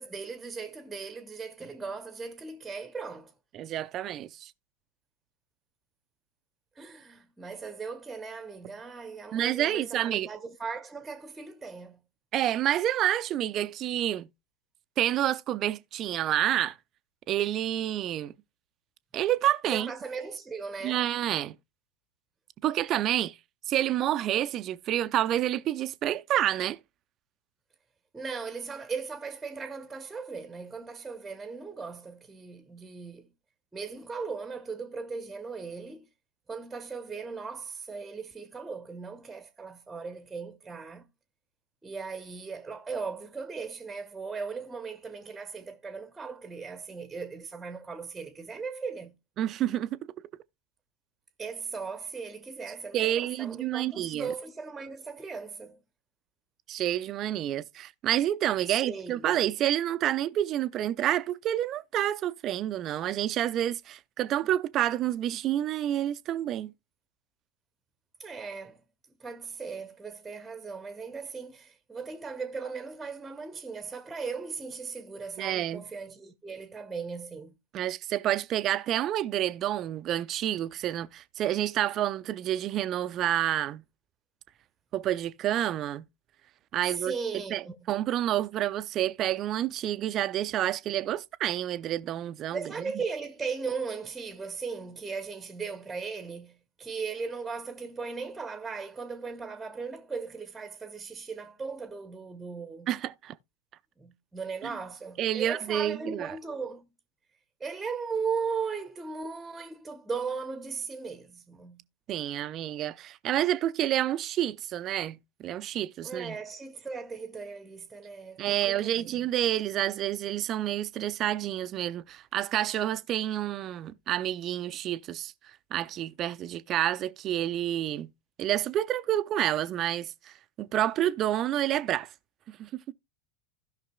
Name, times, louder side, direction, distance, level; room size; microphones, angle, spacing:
voice 1, 0.0-3.3 6.8-12.0 19.6-21.1 28.1-33.3 33.7-36.1 36.5-41.1 41.8-49.1 51.4-55.8 58.7-59.4 68.2-68.8 69.2-77.6 86.8-87.8 92.5-102.9 104.0-106.9 107.6-111.8 116.0-119.3, right 5 dB, 10° right, 0.8 m, -38 dB
voice 2, 3.6-4.5 9.3-10.3 12.3-14.3 15.0-16.8 17.3-18.3 19.1-19.9 20.8-21.5 22.6-23.3 23.7-26.8 49.4-50.0 52.9-54.3 56.7-66.7 75.4-75.8 77.7-83.8 84.9-86.1 86.7-87.1 87.5-87.6 87.9-92.6 102.9-103.3 105.2-106.4 112.1-116.4 118.4-125.3 125.7-128.1 128.4-132.1 132.5-132.8, right 12 dB, 30° right, 0.5 m, -29 dB
16.0 x 5.8 x 2.2 m
figure-of-eight pair, 90°, 0 cm